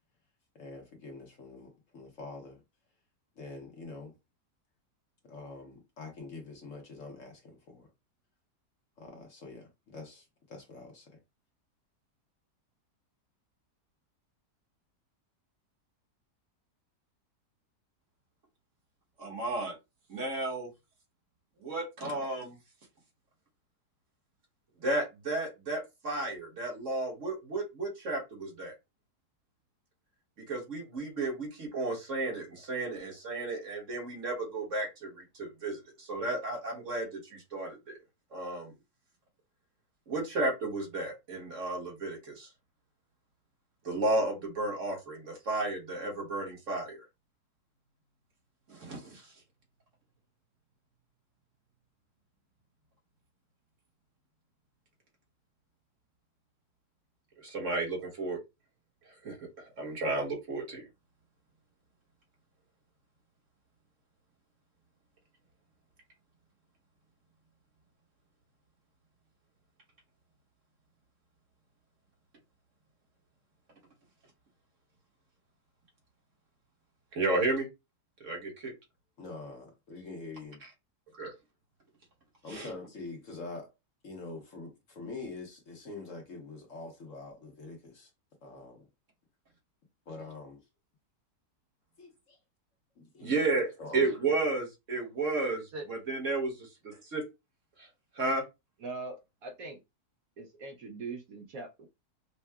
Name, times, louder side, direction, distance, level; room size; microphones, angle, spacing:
voice 1, 0.5-2.6 3.4-4.1 5.2-7.9 9.0-11.2 79.2-80.6 82.4-83.7 84.0-88.1 88.4-88.9 90.1-90.6 92.0-92.4 93.0-94.1, left 3 dB, 55° left, 1.2 m, -45 dB
voice 2, 19.2-19.8 20.1-20.7 21.6-22.6 24.8-28.7 30.5-38.0 38.3-38.7 40.1-42.5 43.8-47.0 48.7-49.3 57.4-58.4 59.1-60.8 77.1-77.7 78.2-78.7 81.2-81.3 82.5-82.7 93.2-97.2 97.8-97.9 98.1-98.4, right 2 dB, 50° right, 1.5 m, -33 dB
voice 3, 98.8-99.8 100.4-101.9, right 3 dB, 65° right, 0.9 m, -41 dB
5.4 x 2.2 x 2.3 m
omnidirectional pair, 1.8 m